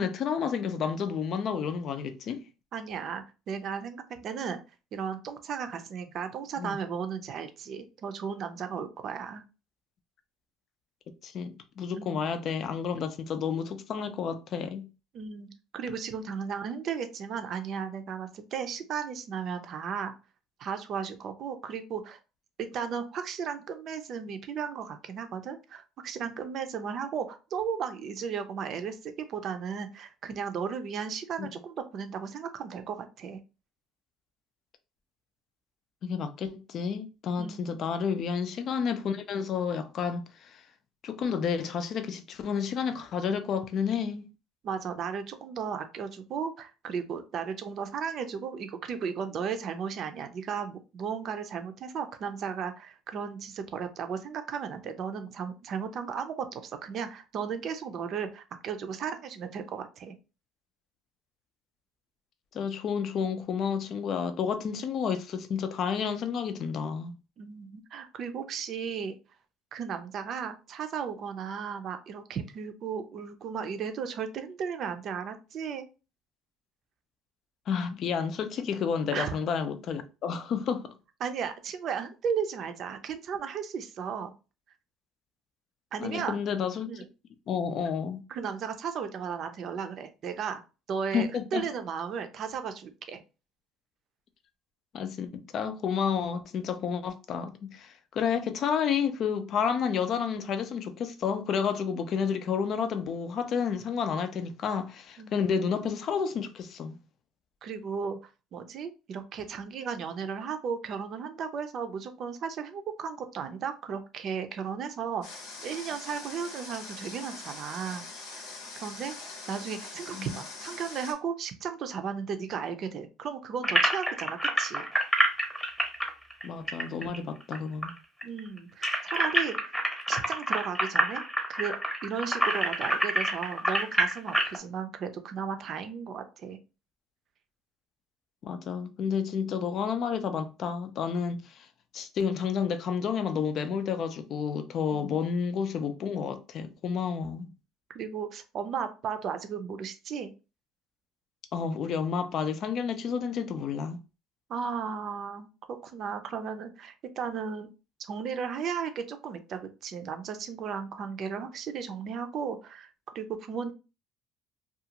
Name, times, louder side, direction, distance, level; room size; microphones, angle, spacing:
voice 1, 0.0-2.4 6.6-6.8 11.2-14.9 31.4-31.5 36.0-40.6 41.0-44.3 62.5-67.1 77.7-80.9 86.0-86.9 87.5-88.2 91.1-91.7 94.9-107.0 120.1-120.4 126.4-127.9 138.4-141.7 141.9-147.5 151.5-154.0, left 6 dB, 55° left, 0.4 m, -30 dB
voice 2, 2.7-4.6 4.9-9.4 11.9-12.2 15.1-20.1 20.6-22.2 22.6-33.4 37.4-37.9 44.6-60.2 67.4-69.2 69.7-75.9 79.1-79.3 81.2-84.3 85.9-86.4 86.9-87.1 88.3-90.6 90.9-93.2 105.2-105.3 107.6-108.2 108.5-115.2 115.6-118.0 118.8-119.1 119.5-124.9 128.2-129.8 130.1-131.2 131.5-131.8 132.0-136.6 144.9-145.2 147.9-150.3 154.5-155.5 155.8-157.7 158.1-162.9 163.1-163.7, right 6 dB, 55° right, 0.5 m, -35 dB
Water, 115.2-121.1, left 3 dB, 85° left, 0.9 m, -43 dB
sound 1, 123.6-127.6 127.8-127.9 128.2-134.6, right 1 dB, 5° left, 0.9 m, -27 dB
2.5 x 2.3 x 2.9 m
supercardioid pair, 100°, 0 cm